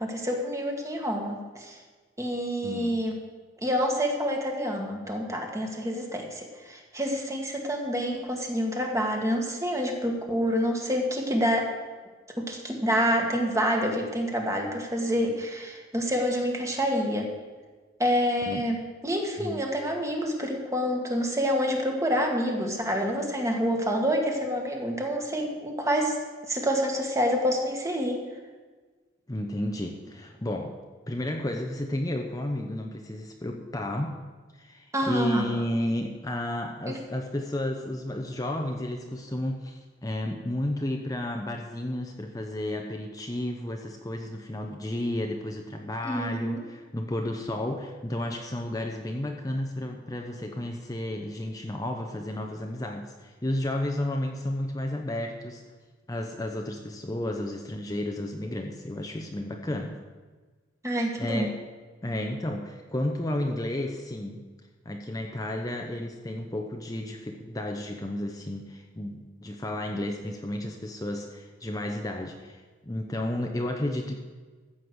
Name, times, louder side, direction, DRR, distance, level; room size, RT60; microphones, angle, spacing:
voice 1, 0.0-1.8 2.2-3.2 3.6-11.7 12.4-17.3 18.0-18.8 19.0-26.2 26.5-28.2 34.9-35.5 36.9-37.0 46.0-46.6 60.8-61.5, equal, 15° right, 1 dB, 2.0 m, -27 dB
voice 2, 2.6-3.0 18.5-18.7 19.4-19.6 29.3-30.8 31.1-34.2 34.5-55.6 56.1-60.0 60.9-61.6 62.0-64.5 64.8-74.2, left 1 dB, 20° left, 3 dB, 0.8 m, -32 dB
14.5 x 6.4 x 8.0 m, 1.4 s
head